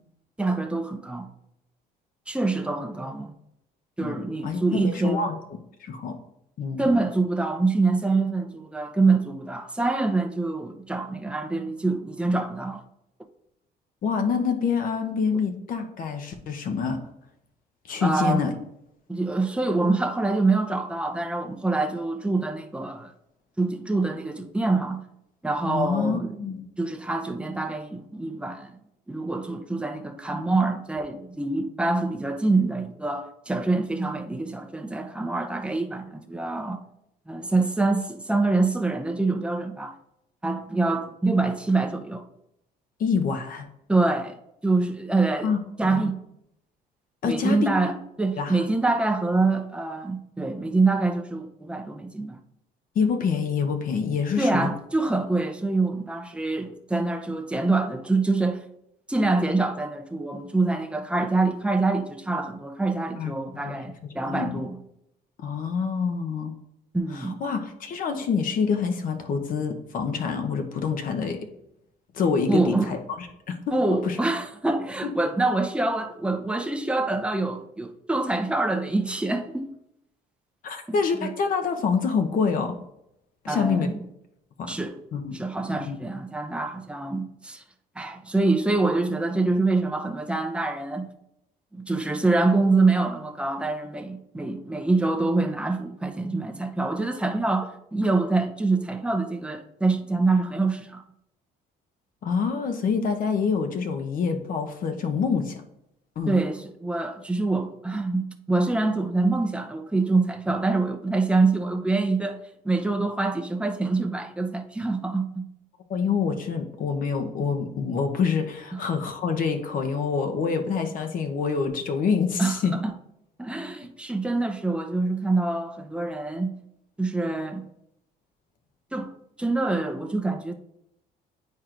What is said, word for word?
价格都很高，确实都很高嘛。就是你租一周旺季的时候，嗯，根本租不到。我们去年三月份租的，根本租不到。三月份就找那个 Airbnb 就已经找不到了。哇，那那边 Airbnb 大概是什么区间呢？呃，所以我们后后来就没有找到，但是我们后来就住的那个住住的那个酒店嘛，然后哦，就是他酒店大概一一晚，如果住住在那个 Canmore， 在离班夫比较近的一个小镇，非常美的一个小镇，在 Canmore 大概一晚上就要呃三三四三个人四个人的这种标准吧，它要六百七百左右。一晚，对，就是呃嗯，加币，呃，美加币，金大对美呀，金大概和呃对美金大概就是五百多美金吧。也不便宜，也不便宜，也是属于对呀，就很贵，所以我们当时在那儿就简短的住，就是尽量减少在那儿住。我们住在那个卡尔加里，卡尔加里就差了很多，卡尔加里就大概两百多。哦。嗯，哇，听上去你是一个很喜欢投资房产或者不动产的，作为一个理财不方式，不不是？我那我需要我我我是需要等到有有中彩票的那一天。但是加拿大房子好贵哦，相比美呃，国的话，是嗯是，好像是这样。加拿大好像，哎，所以所以我就觉得这就是为什么很多加拿大人，就是虽然工资没有那么高，但是每每每一周都会拿出五块钱去买彩票。我觉得彩票业务在就是彩票的这个在加拿大是很有市场。哦，所以大家也有这种一夜暴富的这种梦想，对，嗯，是我只是我，我虽然总在梦想着我可以中彩票，但是我又不太相信，我又不愿意的每周都花几十块钱去买一个彩票。我因为我是我没有我我不是很好这一口，因为我我也不太相信我有这种运气。是真的是，我就是看到很多人，就是就真的，我就感觉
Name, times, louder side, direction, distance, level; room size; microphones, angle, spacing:
voice 1, 0.4-1.3 2.3-3.3 4.0-5.2 6.8-12.8 18.0-18.6 19.1-23.1 23.6-25.0 25.4-26.4 26.8-28.8 29.1-36.8 37.3-40.0 40.4-42.2 43.9-44.4 44.6-45.5 45.8-46.2 47.2-52.4 54.4-58.6 59.1-64.8 66.9-67.4 72.5-72.9 73.7-79.7 80.9-81.3 83.5-84.0 84.7-85.0 85.3-87.6 88.0-91.1 91.7-101.0 106.3-112.4 112.6-115.5 118.7-118.8 122.4-122.6 122.8-122.9 123.4-126.5 127.0-127.6 128.9-129.1 129.4-130.5, right 3 dB, 5° right, 0.6 m, -25 dB
voice 2, 4.0-5.3 5.8-6.1 6.6-6.9 14.0-17.0 17.9-18.5 25.7-26.6 43.0-43.7 45.4-45.6 45.9-46.1 47.2-47.7 48.4-48.6 52.9-54.7 63.2-63.8 64.0-64.6 65.4-66.6 67.1-71.4 72.1-73.0 73.5-73.8 74.0-74.2 75.0-75.1 80.6-82.8 83.4-83.9 84.6-84.7 85.1-85.4 85.8-86.0 102.2-105.6 106.2-106.4 115.9-122.7, left 5 dB, 55° left, 0.9 m, -26 dB
9.6 x 4.5 x 2.5 m
cardioid pair, 110°, 17 cm